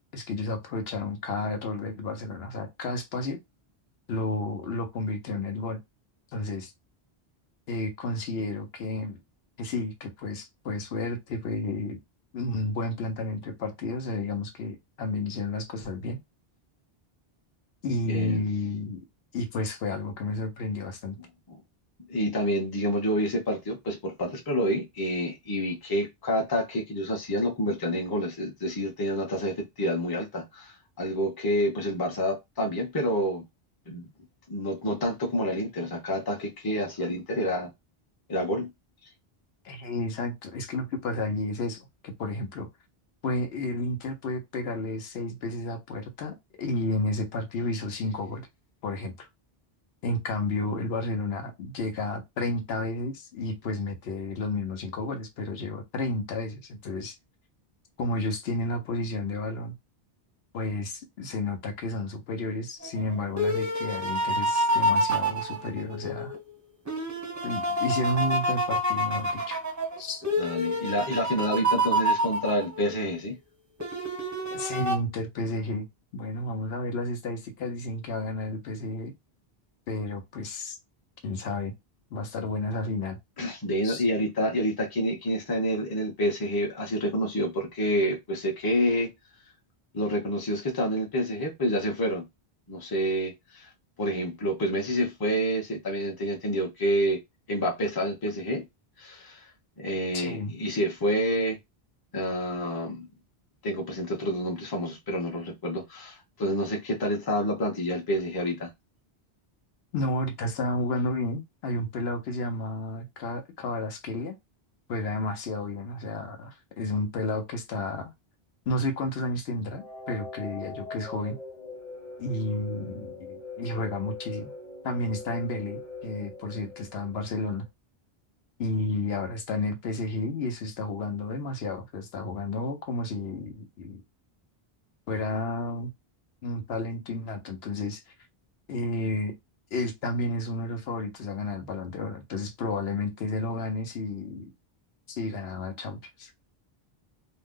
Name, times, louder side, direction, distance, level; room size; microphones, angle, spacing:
voice 1, 0.1-3.4 4.1-5.8 6.3-6.7 7.7-9.2 9.6-12.0 12.3-16.2 17.8-19.0 19.3-21.2 39.6-42.7 43.2-48.5 48.8-49.3 50.0-57.2 58.0-59.7 60.5-66.3 67.4-69.6 70.0-70.2 74.5-75.9 76.1-79.1 79.9-80.8 81.2-81.7 82.1-83.2 83.8-84.0 100.1-100.5 109.9-114.4 114.9-118.1 118.7-121.4 122.2-124.5 124.8-127.7 128.6-134.0 135.1-135.9 136.4-138.0 138.7-139.3 139.7-144.4 145.1-146.5, left 2 dB, 85° left, 0.9 m, -31 dB
voice 2, 18.1-18.5 21.5-21.6 22.1-33.4 33.9-34.1 34.5-37.7 38.3-38.7 70.4-73.4 83.4-89.1 89.9-92.3 92.7-93.7 94.0-97.2 97.5-98.7 99.0-99.4 99.8-101.6 102.1-103.1 103.6-108.7, equal, 25° left, 0.6 m, -28 dB
sound 1, 62.8-66.4 66.9-73.0 73.8-75.0, equal, 20° right, 0.5 m, -28 dB
sound 2, 119.7-127.7, left 3 dB, 50° left, 0.9 m, -42 dB
2.5 x 2.1 x 3.6 m
omnidirectional pair, 1.1 m